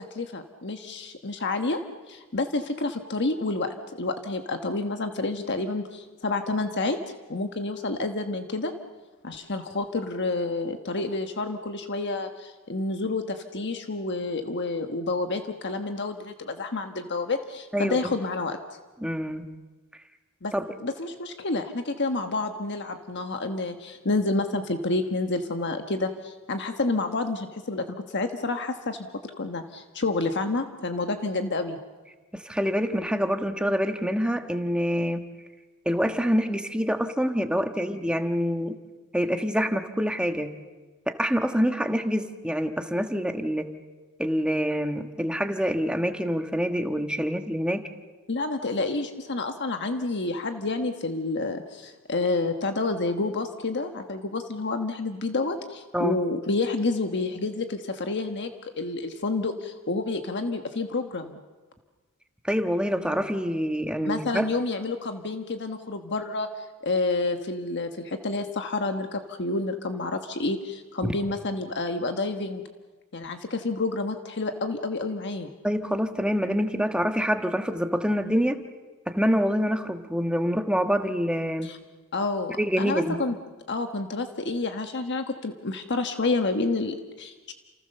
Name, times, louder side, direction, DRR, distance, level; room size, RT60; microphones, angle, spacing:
voice 1, 0.1-1.8 2.1-7.0 7.3-8.7 9.2-18.6 20.4-20.5 20.8-29.0 29.4-31.8 48.3-58.5 58.8-61.4 64.0-72.6 73.1-75.5 81.6-81.8 82.1-83.4 83.7-87.5, left 3 dB, 55° left, 6 dB, 1.3 m, -29 dB
voice 2, 17.7-18.1 19.0-19.5 20.5-20.7 32.3-35.3 35.8-38.8 39.1-40.6 41.1-43.8 44.2-47.8 55.9-56.2 62.4-64.5 71.0-71.1 75.6-78.6 79.1-81.7 82.6-83.2, equal, 5° right, 6 dB, 1.4 m, -26 dB
29.5 x 28.0 x 6.8 m, 1.3 s
head